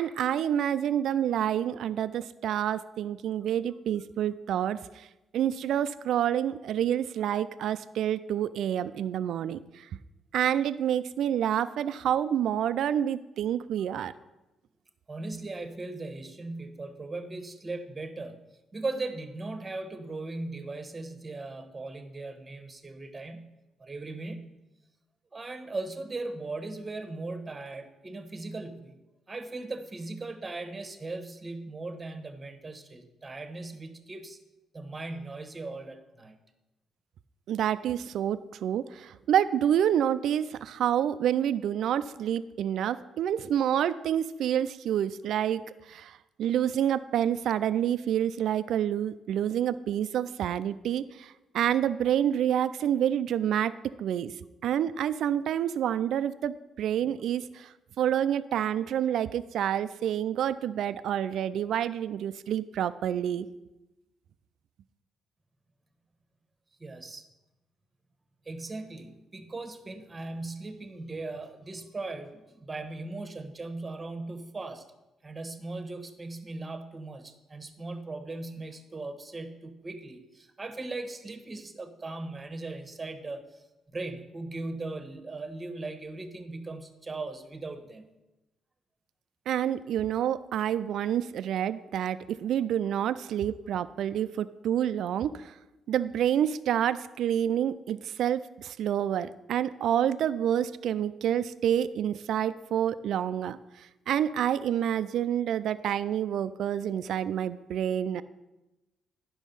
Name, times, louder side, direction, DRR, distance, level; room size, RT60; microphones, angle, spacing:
voice 1, 0.0-5.1 5.3-9.9 10.3-14.1 37.5-54.3 54.6-63.5 89.5-95.5 95.9-108.2, right 10 dB, 75° right, 13 dB, 0.3 m, -28 dB
voice 2, 15.1-18.4 18.7-23.5 23.8-24.5 25.3-29.0 29.3-34.4 34.7-36.4 66.8-67.3 68.4-74.8 75.2-83.6 83.9-88.1, right 2 dB, 25° right, 8 dB, 1.1 m, -38 dB
10.0 x 6.2 x 5.4 m, 1.0 s
cardioid pair, 90°, 0 cm